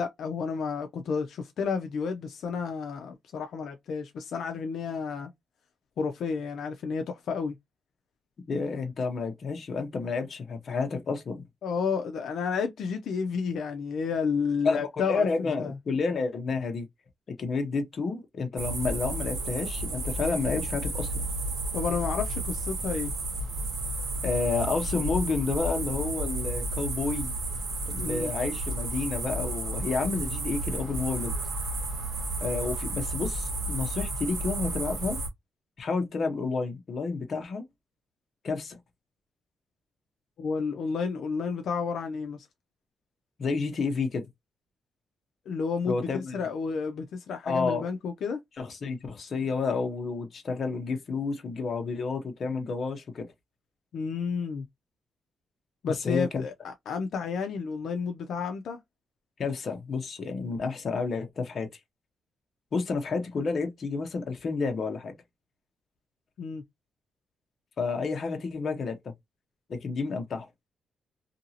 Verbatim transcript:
لا هو انا ما كنت شفت لها فيديوهات، بس انا بصراحة ما لعبتهاش، بس انا عارف ان هي خرافية، يعني عارف ان هي تحفة قوي. دي انت ما لعبتهاش، يبقى انت ما لعبتش في حياتك اصلا. اه ده انا لعبت جي تي اي في، يعني هي اللي لا، ما لعبتها كلنا لعبنا وقفلتها. كلنا لعبناها دي. لكن ريد ديد اتنين انت لما لو ما لعبتهاش يبقى انت فعلا ما لعبتش في حياتك اصلا. طب انا ما اعرفش قصتها ايه. آه اوسن مورجن ده بقى اللي هو الكاوبوي اللي مم. عايش في مدينة بقى، وهي عاملة زي جي دي ايه كده اوبن وورلد. آه وفي بس بص، نصيحتي ليك لو هتلعبها حاول تلعب الاونلاين، الاونلاين بتاعها كارثة. هو الاونلاين اونلاين بتاعها عبارة عن ايه مثلا؟ زي جي تي اي في كده. اللي هو اللي مود هو بتسرق تعمل وبتسرق حاجة من اه البنك وكده؟ شخصية شخصية بقى، و- وتشتغل وتجيب فلوس وتجيب عربيات وتعمل جراج وكده. امم. بس بس هي هي كانت بت... امتع، يعني الاونلاين مود بتاعها امتع؟ كارثة. بص يعني من أحسن ألعاب اللي لعبتها في حياتي. بص أنا في حياتي كلها لعبت يجي مثلا ألفين لعبة ولا حاجة. امم. فأي حاجة تيجي في بالك لعبتها، لكن دي من أمتعهم.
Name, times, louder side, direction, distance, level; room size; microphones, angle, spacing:
voice 1, 0.0-5.3 6.0-7.6 11.6-15.7 21.7-23.1 28.0-28.3 40.4-42.5 45.5-48.4 53.9-54.7 55.8-58.8 66.4-66.6, left 5 dB, 65° left, 0.4 m, -31 dB
voice 2, 8.5-11.4 14.6-16.9 17.3-21.3 24.2-27.3 27.9-31.3 32.4-35.2 35.8-37.7 38.4-38.8 43.4-44.2 45.8-46.4 47.4-47.8 48.6-53.3 56.0-56.4 59.4-61.7 62.7-65.1 67.8-69.1 69.7-70.5, left 4 dB, 40° left, 0.7 m, -30 dB
sound 1, 18.6-35.3, right 2 dB, 65° right, 1.4 m, -32 dB
2.8 x 2.6 x 2.7 m
wide cardioid pair, 180°, 0 cm